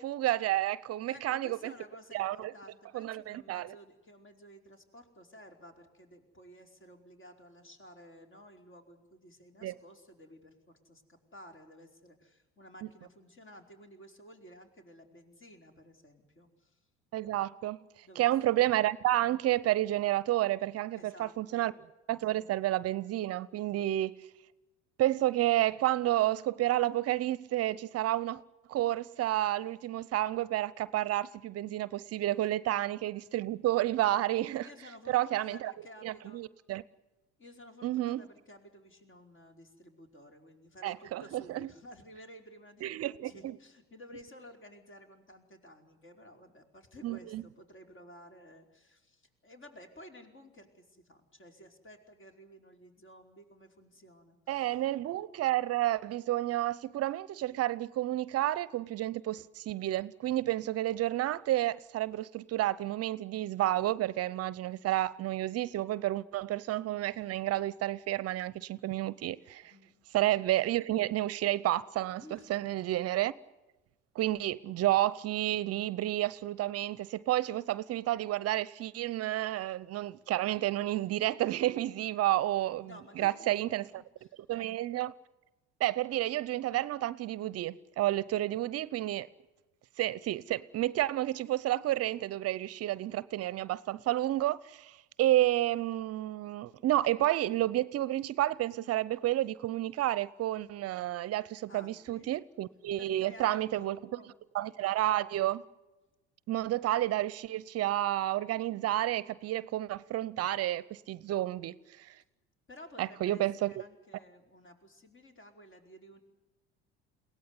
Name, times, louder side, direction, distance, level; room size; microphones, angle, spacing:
voice 1, 0.0-1.7 2.1-2.5 2.9-3.7 9.6-9.7 17.1-21.7 22.1-24.2 25.0-28.4 28.7-34.7 35.1-35.7 36.0-36.8 37.8-38.2 40.8-41.7 42.8-43.3 47.0-47.4 54.5-69.6 70.1-73.3 74.2-82.9 83.2-83.9 84.5-85.1 85.8-89.3 90.0-104.0 104.5-105.6 106.5-112.1 113.0-113.7, right 15 dB, 50° right, 0.7 m, -30 dB
voice 2, 1.1-16.8 18.0-18.6 21.0-21.7 34.0-34.1 34.6-36.4 37.4-54.8 69.7-70.1 72.2-72.9 82.8-83.9 84.2-84.4 101.7-102.3 103.0-104.4 112.7-116.2, equal, 40° left, 4.8 m, -53 dB
22.5 x 17.5 x 9.8 m
hypercardioid pair, 75°, 31 cm